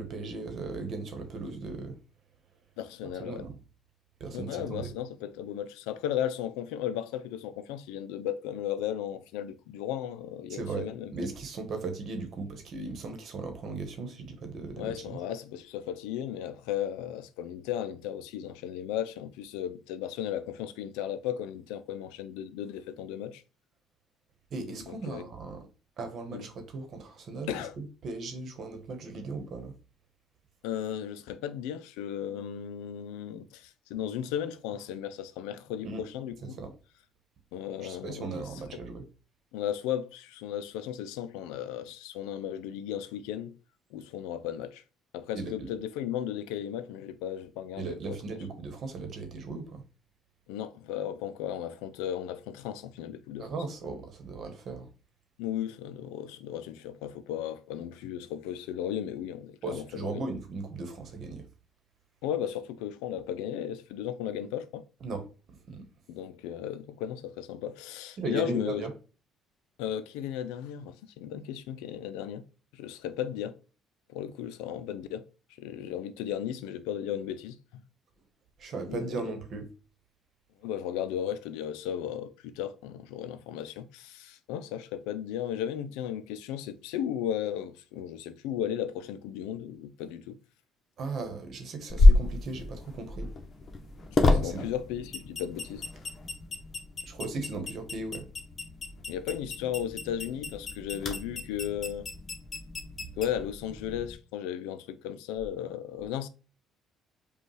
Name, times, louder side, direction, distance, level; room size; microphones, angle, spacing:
voice 1, 0.0-2.0 3.2-3.6 4.2-4.9 10.5-15.2 24.5-25.7 26.0-29.7 35.8-36.0 36.4-36.7 37.8-39.0 45.3-45.7 47.8-49.8 53.4-54.9 59.6-61.4 65.0-65.2 65.7-65.9 68.2-68.9 78.6-79.7 91.0-93.3 94.3-94.7 97.0-98.3, right 3 dB, 60° right, 1.0 m, -37 dB
voice 2, 2.8-3.4 4.3-11.1 14.8-23.4 24.9-25.2 26.3-26.5 27.5-27.7 30.6-36.6 37.5-38.4 39.5-43.5 43.9-44.8 45.1-48.4 50.5-53.5 55.4-60.3 62.2-64.8 66.1-68.8 69.8-72.4 72.7-73.6 74.1-75.3 75.6-77.8 78.9-79.2 80.6-90.4 94.2-95.8 99.1-102.1 103.2-106.3, left 10 dB, 85° left, 0.3 m, -35 dB
sound 1, 91.9-104.1, left 2 dB, 40° left, 0.8 m, -29 dB
5.1 x 2.3 x 3.2 m
supercardioid pair, 70°, 0 cm